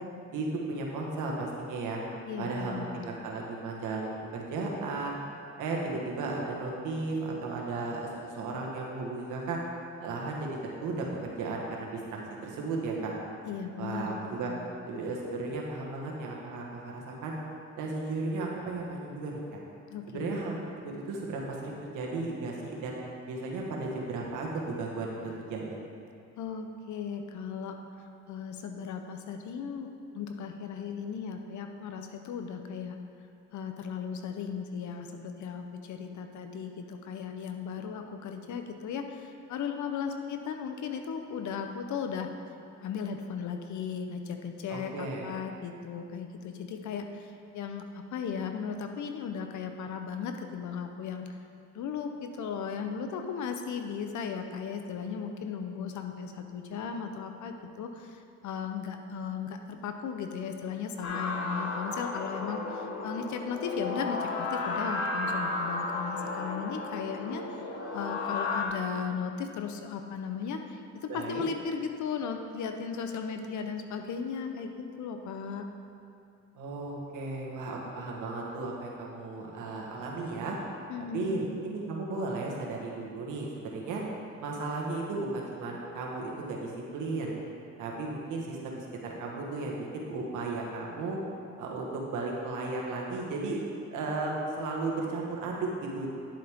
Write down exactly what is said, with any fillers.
itu punya ponsel pastinya ya. Padahal Iya. ketika Kakak lagi menjalani pekerjaan, eh tiba-tiba ada notif atau ada seseorang yang menghubungi Kakak, malahan jadi tertunda pekerjaan karena distraksi tersebut ya, Kak. Iya, Wah, benar. aku juga eee, sebenarnya paham banget yang apa yang Kakak rasakan dan sejujurnya aku pengen tanya juga nih, Kak. Oke. Sebenarnya hal tersebut itu seberapa sering terjadi nggak sih? Dan biasanya pada jam berapa aja tuh gangguan itu terjadi? Oke, kalau, eee, seberapa sering untuk akhir-akhir ini ya, kayak aku ngerasa itu udah kayak, eee, terlalu sering sih ya, seperti yang aku cerita tadi gitu, kayak yang baru aku kerja gitu ya, baru lima belas menitan mungkin itu udah aku tuh udah ambil handphone lagi, ngecek-ngecek Oke. apa gitu, kayak gitu. Jadi kayak yang apa ya, menurut aku ini udah kayak parah banget ketimbang aku yang dulu gitu loh, yang dulu tuh aku masih bisa ya, kayak istilahnya mungkin nunggu sampai satu jam atau apa gitu, eee, nggak eee, nggak terpaku gitu ya istilahnya sama yang namanya ponsel kalau emang, eee, ngecek notif, ya udah ngecek notif, udah langsung kembali ke rumah. Sekarang ini kayaknya, eee, kalau ada notif terus apa namanya, itu pasti Baik. melipir gitu, not liatin sosial media dan sebagainya, kayak gitu loh, Kak. Oke, wah aku paham banget tuh apa yang kamu, eee, alami ya. Tapi Mhm. mungkin nih kamu boleh sadari dulu nih, sebenarnya masalahnya itu bukan cuman kamu itu gak disiplin, tapi mungkin sistem di sekitar kamu tuh yang bikin upaya kamu, eee, untuk balik ke layar lagi jadi, eee, selalu bercampur aduk gitu.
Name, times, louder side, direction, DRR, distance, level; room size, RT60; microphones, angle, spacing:
voice 1, 0.3-2.0 2.4-5.1 5.6-9.6 10.0-13.1 13.8-14.5 14.9-17.4 17.8-19.6 20.1-25.8 44.7-45.3 71.1-71.4 76.5-80.6 81.1-84.0 84.4-87.3 87.8-91.2 91.6-93.6 93.9-96.1, right 3 dB, 85° right, -1 dB, 1.6 m, -35 dB
voice 2, 2.3-3.0 13.4-14.2 14.4-14.7 19.9-20.3 26.4-27.8 28.3-29.9 30.1-33.0 33.5-42.3 42.8-51.4 51.7-67.6 67.9-74.7 75.0-75.6 80.9-81.5, left 6 dB, 70° left, 5 dB, 0.9 m, -36 dB
sound 1, 61.0-68.7, left 3 dB, 55° left, 1.2 m, -33 dB
10.5 x 7.8 x 3.6 m, 2.6 s
cardioid pair, 90°, 30 cm